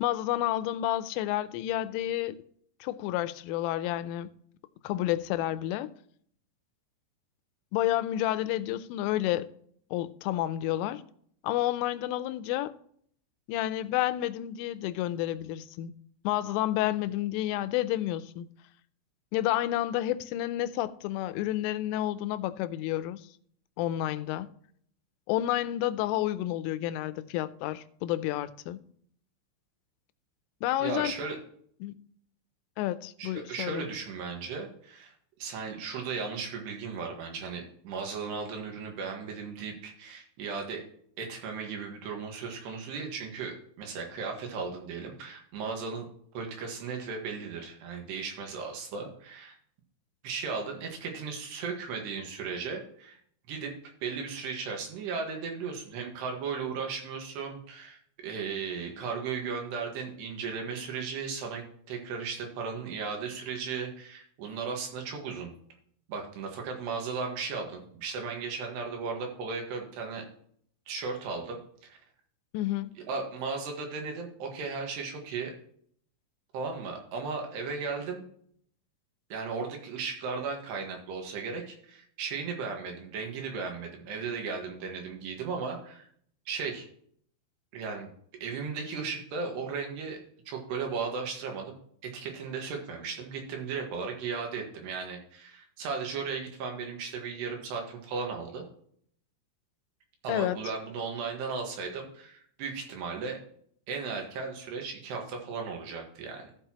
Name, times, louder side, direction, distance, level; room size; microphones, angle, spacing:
voice 1, 0.0-2.4 2.8-4.3 4.8-5.9 7.7-9.5 9.9-11.0 11.4-12.7 13.5-15.9 16.2-18.5 19.3-23.2 23.8-24.5 25.3-28.8 30.6-31.1 31.8-31.9 32.8-33.9 72.5-73.0 100.3-100.6, left 14 dB, 90° left, 3.2 m, -30 dB
voice 2, 30.8-31.4 33.2-35.1 35.4-40.8 41.2-46.1 46.3-49.6 50.2-53.2 53.5-53.7 54.0-65.5 66.1-70.2 70.9-71.6 71.8-72.0 73.0-75.5 76.5-78.2 79.3-86.1 86.5-86.9 87.7-88.1 88.4-91.8 92.0-98.6 100.2-103.4 103.9-106.5, right 5 dB, 65° right, 3.4 m, -36 dB
14.5 x 6.7 x 3.0 m
omnidirectional pair, 5.6 m